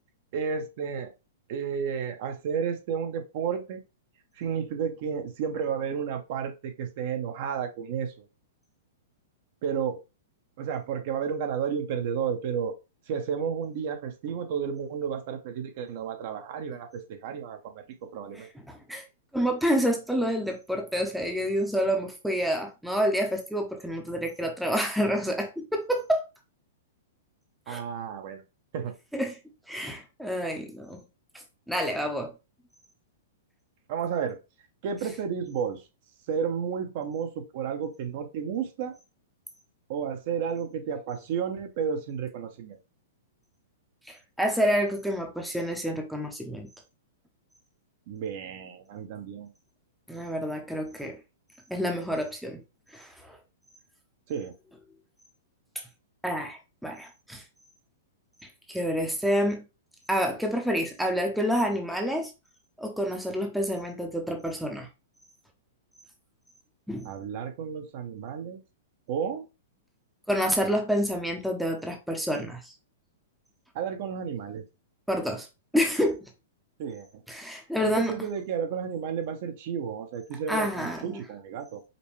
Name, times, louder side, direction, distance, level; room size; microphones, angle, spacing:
voice 1, 0.3-1.1 1.5-3.8 4.4-8.1 9.6-10.0 10.6-12.7 13.1-18.5 27.7-28.4 28.7-28.9 33.9-34.4 34.8-35.8 36.3-39.0 39.9-42.8 48.1-49.5 54.3-54.5 67.0-68.6 69.1-69.5 73.7-74.6 76.8-77.2 77.8-81.8, right 7 dB, 50° right, 0.8 m, -32 dB
voice 2, 18.3-19.0 19.3-26.2 27.7-27.8 29.1-29.4 29.7-31.0 31.7-32.3 44.1-46.7 50.1-51.2 51.7-52.6 52.9-53.4 56.2-57.4 58.7-59.6 60.1-62.3 62.8-64.9 66.9-67.1 70.3-72.7 75.1-75.5 75.7-76.2 77.3-78.2 80.5-81.2, equal, ahead, 0.7 m, -28 dB
5.1 x 2.2 x 3.1 m
hypercardioid pair, 145°, 0 cm